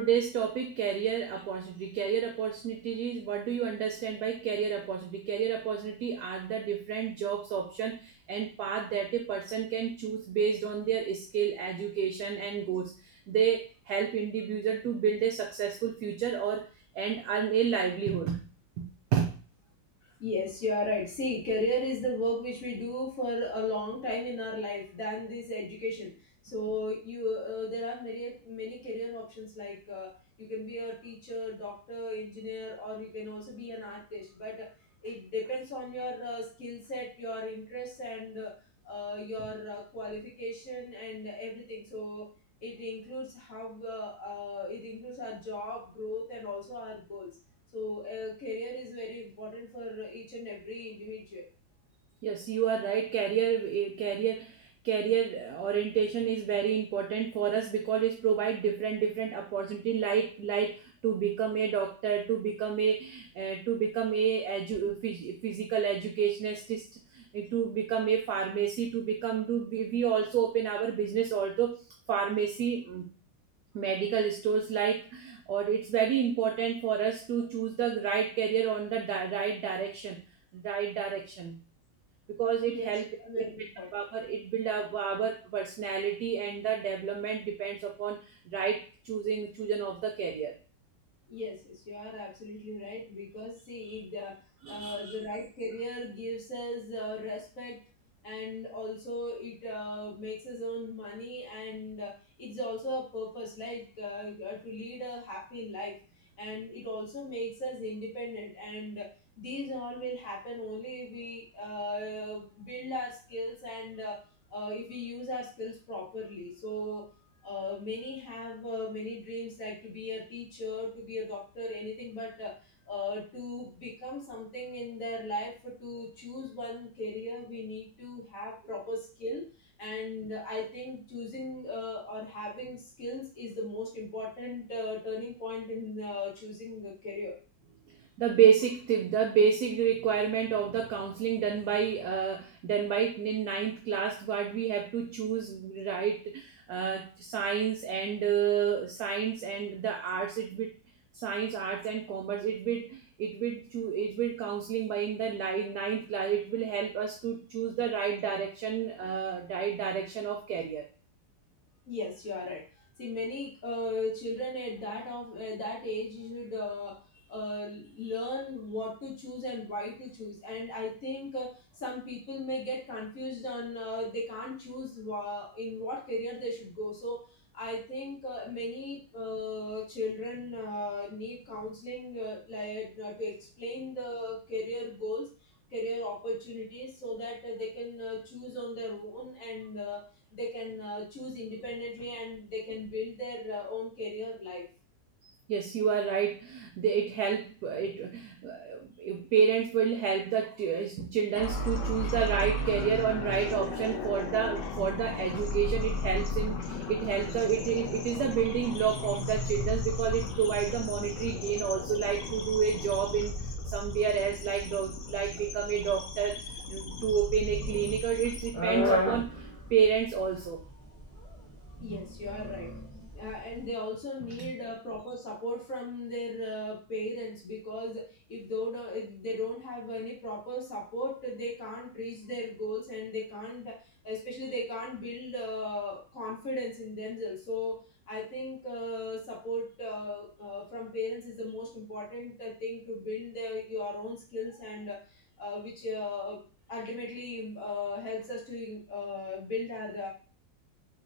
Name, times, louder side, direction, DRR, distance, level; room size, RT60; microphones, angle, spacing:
voice 1, 0.0-16.7 17.0-18.4 18.8-19.4 39.4-39.5 52.2-66.8 67.1-71.8 72.1-73.1 73.7-80.2 80.5-81.6 82.3-83.5 83.9-88.2 88.5-90.5 93.8-93.9 94.6-95.1 138.2-150.7 151.1-160.8 180.5-180.6 195.5-213.4 213.7-216.4 216.7-220.6 221.9-222.0 224.4-224.5, right 8 dB, 70° right, 3 dB, 1.0 m, -30 dB
voice 2, 20.2-26.1 26.4-30.1 30.4-34.7 35.0-38.5 38.8-42.3 42.6-47.3 47.7-51.4 74.1-74.2 82.6-82.9 83.2-83.9 91.3-94.4 94.7-97.8 98.2-106.0 106.4-109.1 109.4-114.2 114.5-117.1 117.4-122.5 122.9-129.4 129.8-137.4 161.9-162.6 163.0-167.0 167.3-171.5 171.8-177.2 177.5-185.3 185.7-190.0 190.3-194.6 221.8-222.7 223.1-233.8 234.0-245.0 245.4-250.1, left 1 dB, 50° left, -3 dB, 1.5 m, -37 dB
sound 1, 201.3-218.5, left 2 dB, 75° left, 1.2 m, -35 dB
sound 2, 217.4-223.6, equal, 25° left, 1.1 m, -32 dB
3.2 x 2.9 x 2.6 m, 0.36 s
omnidirectional pair, 2.0 m